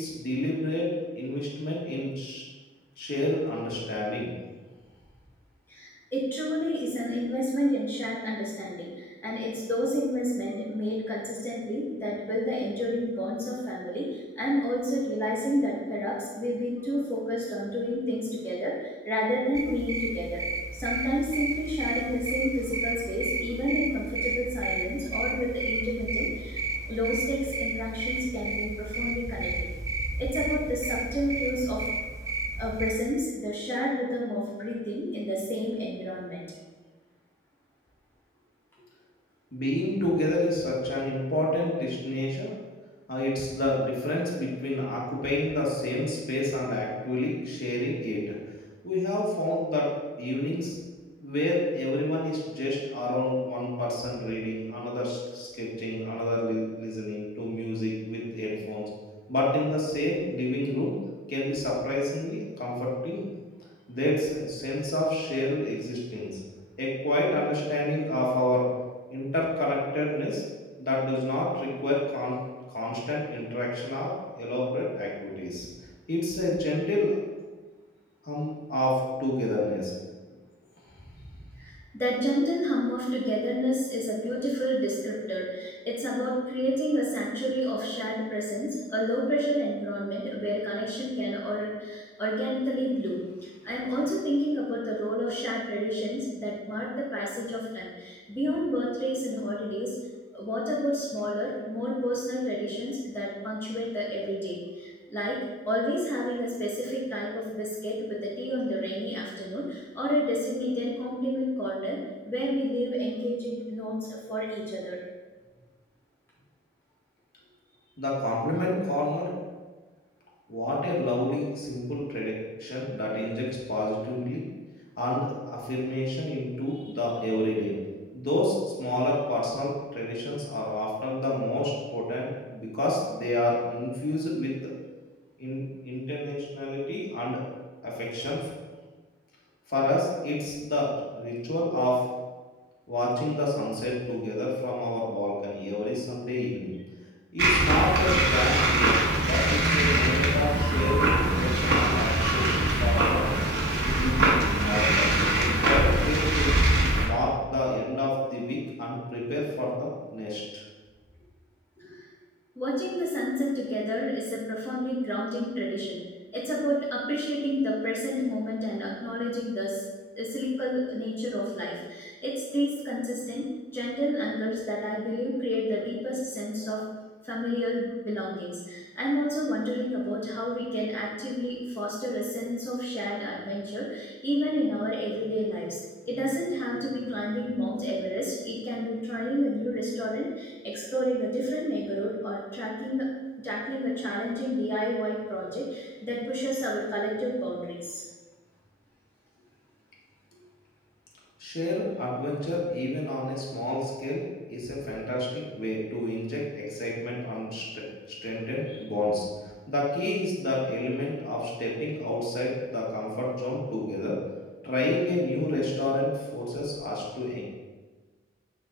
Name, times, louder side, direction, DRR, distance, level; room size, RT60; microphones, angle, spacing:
voice 1, 0.0-2.4 3.0-4.4 39.5-42.5 43.1-48.4 48.8-49.9 50.2-50.8 51.2-58.8 59.3-60.9 61.3-63.3 63.9-66.4 66.8-68.7 69.1-70.4 70.8-72.4 72.7-75.7 76.1-77.2 78.2-79.9 81.0-81.3 118.0-119.4 120.5-124.4 125.0-127.7 128.1-134.7 135.4-137.4 137.8-138.5 139.7-142.1 142.9-146.7 147.3-153.3 153.9-156.6 157.0-160.6 201.4-207.9 208.2-214.2 214.6-217.4, left 1 dB, 55° left, -4 dB, 1.9 m, -29 dB
voice 2, 5.7-20.4 20.8-26.6 26.9-29.5 30.2-31.9 32.6-36.4 81.6-99.9 100.3-105.4 105.7-112.0 112.2-115.0 161.8-162.1 162.6-166.0 166.3-169.8 170.2-176.8 177.2-185.8 186.1-193.1 193.4-198.0, equal, 15° left, -6 dB, 1.8 m, -30 dB
sound 1, 19.5-32.9, right 3 dB, 20° right, 0.5 m, -32 dB
sound 2, 147.4-157.1, right 1 dB, 60° right, 1.3 m, -23 dB
9.5 x 4.0 x 4.0 m, 1.3 s
head